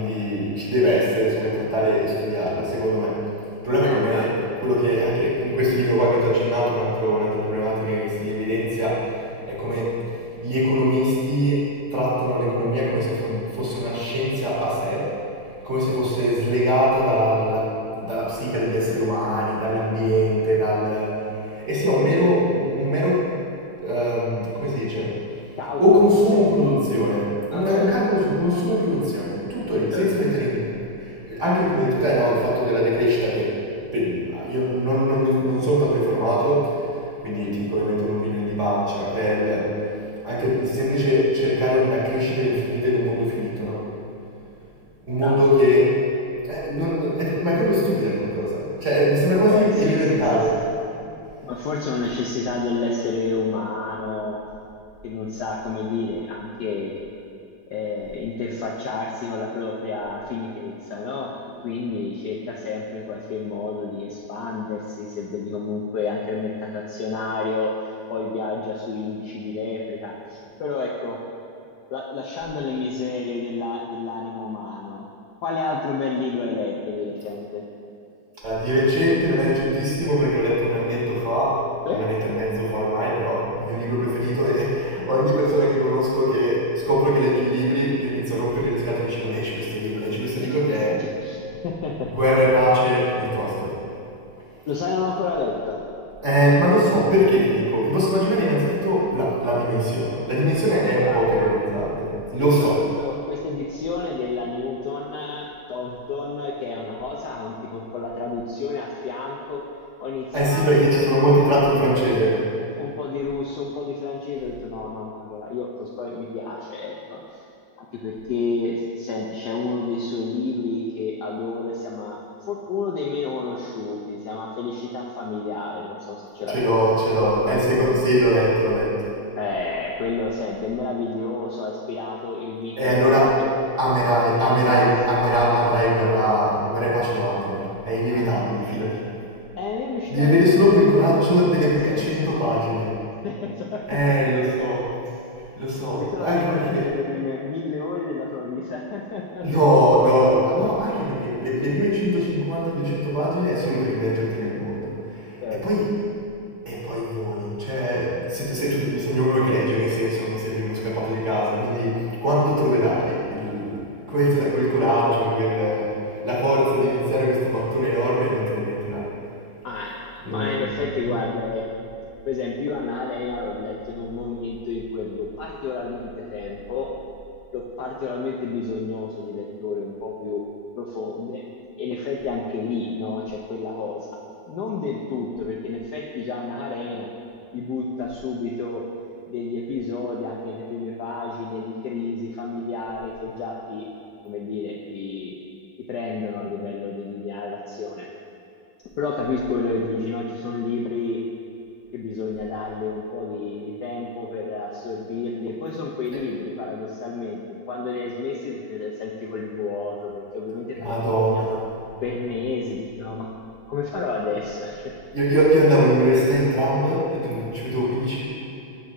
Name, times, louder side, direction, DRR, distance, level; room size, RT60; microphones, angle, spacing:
voice 1, 0.0-3.2 3.6-4.3 4.6-10.0 10.4-11.6 11.9-15.0 15.6-23.2 23.8-25.1 25.8-30.6 31.0-33.5 33.9-39.7 40.2-43.8 45.1-45.9 46.4-50.5 78.4-81.6 81.9-91.0 92.1-93.7 96.2-102.7 110.3-112.3 126.5-128.9 132.8-133.3 133.8-139.0 140.1-142.9 143.9-144.8 145.6-146.9 149.4-155.4 155.6-155.9 156.7-169.1 170.2-170.6 171.0-171.1 210.8-211.5 215.1-218.3, equal, 40° right, -7 dB, 1.9 m, -21 dB
voice 2, 3.8-4.5 25.6-26.5 27.5-27.9 29.9-30.1 45.2-45.4 49.5-50.4 51.4-54.4 55.0-57.0 57.7-71.2 71.9-75.0 75.4-77.6 81.9-82.0 90.3-92.1 94.7-95.8 101.0-101.3 102.4-102.7 103.0-109.6 110.0-112.1 112.8-117.4 117.8-122.2 122.5-127.3 129.4-133.5 134.1-134.9 138.1-138.4 139.6-142.3 143.2-143.8 144.1-144.2 146.0-149.5 155.4-155.6 169.6-171.7 172.3-176.9 177.5-180.4 180.8-181.4 181.8-184.1 184.5-187.1 187.5-188.8 189.3-193.9 194.2-195.3 195.9-198.1 199.0-201.2 201.9-207.4 207.7-211.6 212.0-213.3 213.7-214.9, left 4 dB, 70° left, -2 dB, 1.0 m, -30 dB
7.5 x 6.2 x 3.6 m, 2.7 s
omnidirectional pair, 2.2 m